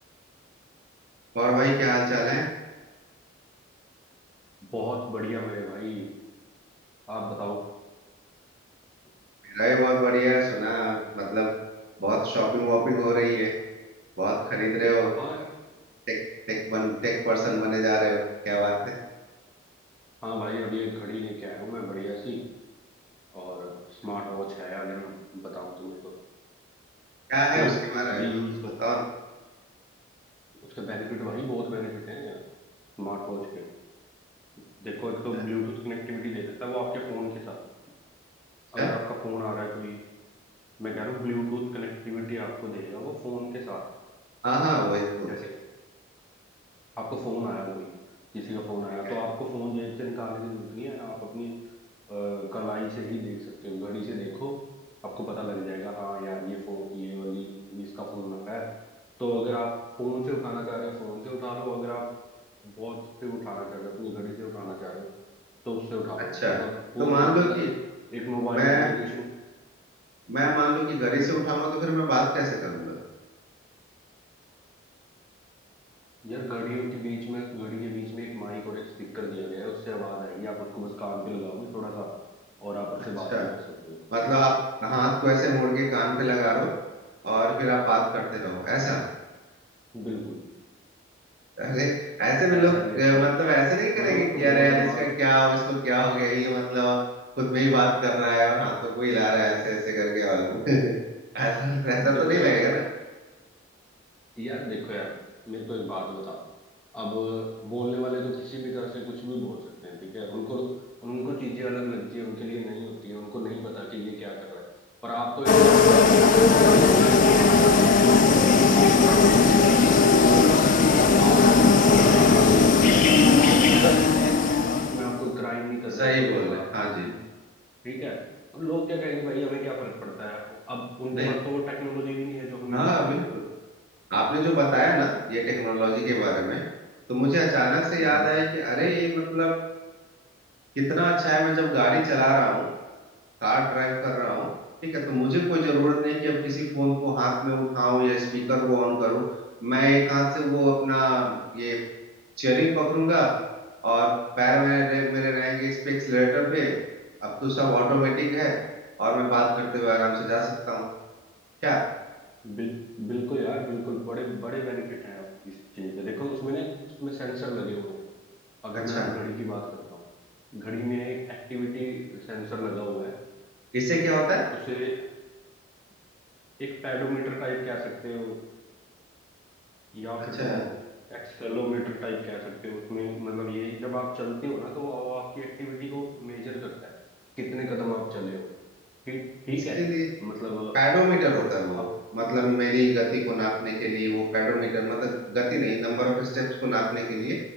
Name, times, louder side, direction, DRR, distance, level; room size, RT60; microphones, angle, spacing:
voice 1, 1.3-2.4 9.4-11.5 12.0-13.5 14.2-15.1 16.1-16.2 16.5-18.2 18.5-18.9 27.3-28.2 28.8-29.0 38.8-38.9 40.9-41.0 44.4-45.3 49.1-49.2 66.4-66.6 67.0-67.7 68.5-68.9 70.3-72.9 83.3-83.4 84.1-84.5 84.8-86.7 87.2-89.0 91.6-97.0 97.4-100.9 101.3-102.8 126.0-127.1 131.1-131.3 132.7-133.4 134.1-136.6 137.1-139.5 140.8-142.7 143.4-144.5 144.8-149.2 149.6-151.8 152.4-153.3 153.8-156.8 157.2-158.6 159.0-160.8 161.6-161.8 169.0-169.1 173.7-174.4 180.4-180.6 189.8-190.0 190.7-191.9 192.1-197.4, right 1 dB, 50° right, -2 dB, 1.8 m, -24 dB
voice 2, 4.7-6.1 7.1-7.6 15.2-15.4 20.2-22.4 23.3-26.0 27.5-28.8 30.7-32.4 33.0-33.6 34.8-37.6 38.7-40.0 40.8-43.9 45.2-45.6 47.0-47.9 48.3-51.5 52.1-54.6 55.0-58.7 59.2-62.1 62.6-65.1 65.6-67.8 68.1-69.3 76.2-82.1 82.6-84.0 89.9-90.4 92.5-93.3 93.9-95.0 102.0-102.5 104.4-105.2 105.4-106.4 106.9-110.7 111.0-114.6 115.0-116.4 116.7-119.9 120.2-124.3 124.9-126.7 127.0-127.2 127.8-128.2 128.5-133.3 138.0-138.3 162.4-168.0 168.6-170.0 170.5-173.1 174.6-175.1 176.6-178.4 179.9-180.7 181.1-186.9 187.4-188.5 189.1-189.8 190.2-190.8 191.7-191.9, equal, 5° left, -5 dB, 1.5 m, -33 dB
sound 1, 115.5-125.2, left 4 dB, 40° left, 0.4 m, -17 dB
7.3 x 6.1 x 4.4 m, 1.2 s
head